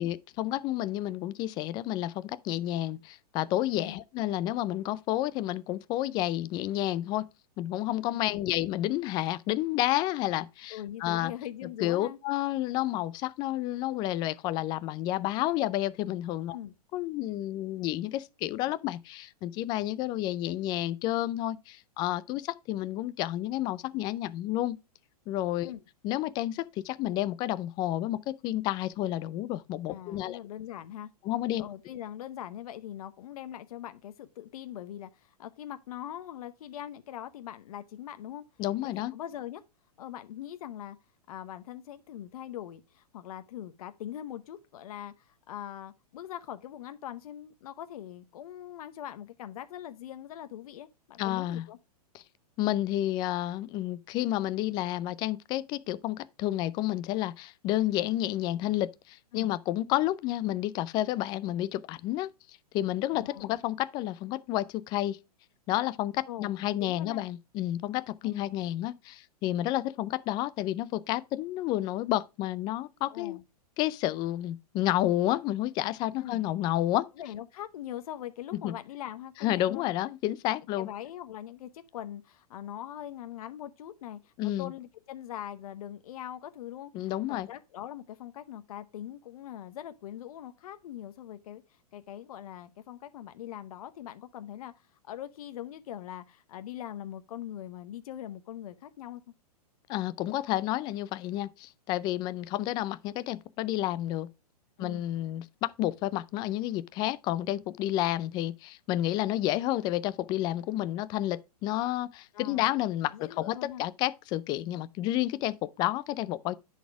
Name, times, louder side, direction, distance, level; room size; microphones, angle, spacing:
voice 1, 0.0-7.3 7.6-11.3 11.8-16.6 16.9-24.8 25.3-25.7 26.0-30.4 31.2-31.7 38.6-39.1 51.2-51.7 52.1-52.2 52.6-62.3 62.7-65.2 65.7-73.4 73.8-77.1 78.6-78.7 79.4-80.9 84.4-84.7 86.9-87.5 99.9-104.3 104.8-116.6, left 14 dB, 20° left, 0.4 m, -30 dB
voice 2, 8.1-8.5 10.7-12.2 16.5-16.7 25.6-25.8 29.9-31.1 31.6-38.4 38.8-39.6 40.0-41.0 41.3-51.8 59.3-59.5 63.1-63.6 66.3-66.5 66.8-67.2 68.2-68.5 73.1-73.4 76.2-76.4 77.2-79.8 80.8-99.2 104.8-105.0 112.3-112.7 113.1-113.8, left 11 dB, 65° left, 0.8 m, -42 dB
10.5 x 4.3 x 4.7 m
hypercardioid pair, 150°, 20 cm